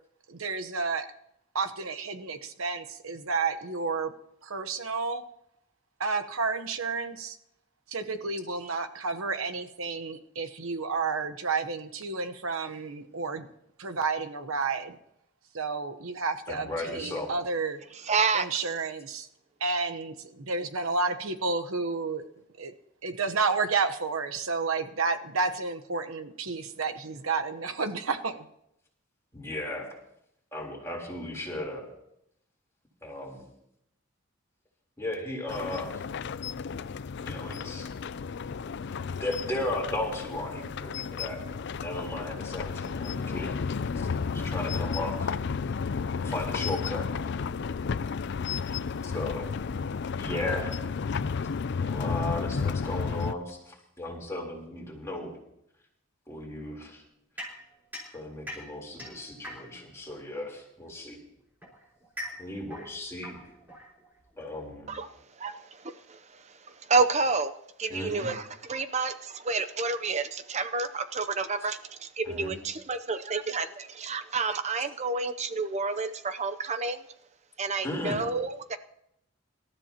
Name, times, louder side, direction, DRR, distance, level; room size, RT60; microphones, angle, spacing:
voice 1, 0.3-1.1 1.5-4.1 4.4-5.2 6.0-7.4 7.9-13.5 13.8-15.0 15.5-17.8 18.3-19.3 19.6-22.2 22.6-22.7 23.0-28.5, right 4 dB, 75° right, 8 dB, 1.0 m, -31 dB
voice 2, 16.5-17.3 29.3-29.9 30.5-31.8 33.0-33.4 35.0-36.0 37.2-37.9 39.2-41.4 41.8-43.5 44.3-45.3 46.2-47.1 48.6-48.7 49.0-49.5 50.2-50.9 51.8-55.3 56.3-57.0 58.1-61.2 62.4-63.4 64.4-64.9 67.9-68.3 72.3-72.5 77.8-78.2, left 1 dB, 15° left, -2 dB, 3.7 m, -35 dB
voice 3, 18.1-18.5 64.9-65.1 65.4-65.5 65.8-66.2 66.9-67.5 67.8-77.0 77.6-78.8, right 4 dB, 35° right, 10 dB, 0.7 m, -29 dB
sound 1, 35.5-53.3, left 5 dB, 55° left, 0.4 m, -32 dB
sound 2, 57.4-60.0 61.0-64.4, equal, 10° right, 5.2 m, -43 dB
26.0 x 13.0 x 2.9 m, 0.78 s
head